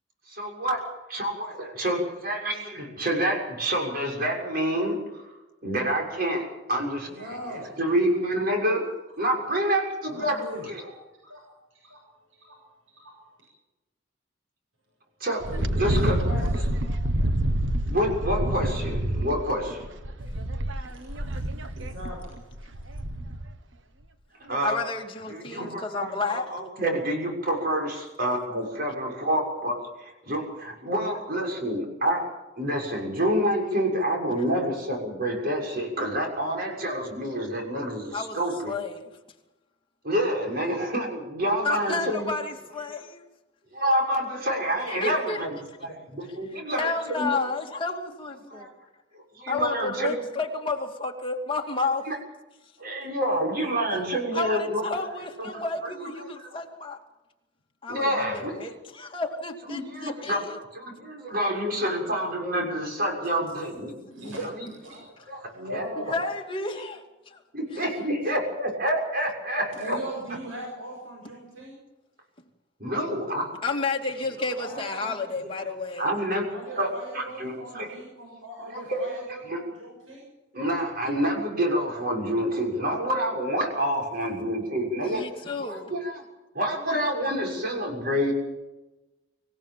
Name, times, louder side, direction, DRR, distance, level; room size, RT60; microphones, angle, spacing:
voice 1, 0.4-0.8 1.1-5.4 5.6-7.3 7.8-8.9 9.2-10.4 10.7-10.8 15.2-16.2 17.9-19.9 24.4-24.7 25.3-38.7 40.0-42.3 43.7-45.5 45.8-47.4 48.4-48.7 49.1-50.1 52.1-52.2 52.8-54.8 55.4-55.6 56.2-56.5 57.9-58.8 59.7-64.0 64.2-65.0 65.3-65.8 67.5-70.0 72.8-73.6 75.4-75.5 76.0-76.4 76.8-76.9 77.1-77.9 78.9-79.2 79.5-79.6 80.5-85.2 85.6-86.2 86.5-88.3, equal, 50° right, 1 dB, 6.6 m, -28 dB
voice 2, 7.1-8.1 9.7-12.0 12.3-12.6 13.0-13.1 15.5-17.0 20.9-21.0 21.7-22.4 64.1-65.3 65.5-66.1 69.7-71.8 74.6-75.1 76.5-80.2, equal, 85° right, -1 dB, 7.7 m, -40 dB
Wind, 15.4-23.6, right 1 dB, 70° right, 1.3 m, -28 dB
voice 3, 24.6-26.5 38.1-39.1 41.6-43.2 44.9-45.4 46.7-48.7 49.5-52.1 54.3-57.0 57.8-60.6 66.0-67.4 67.8-67.9 73.6-76.0 85.0-85.9, left 3 dB, 25° left, 1 dB, 2.5 m, -31 dB
26.0 x 16.5 x 7.5 m, 1.0 s
head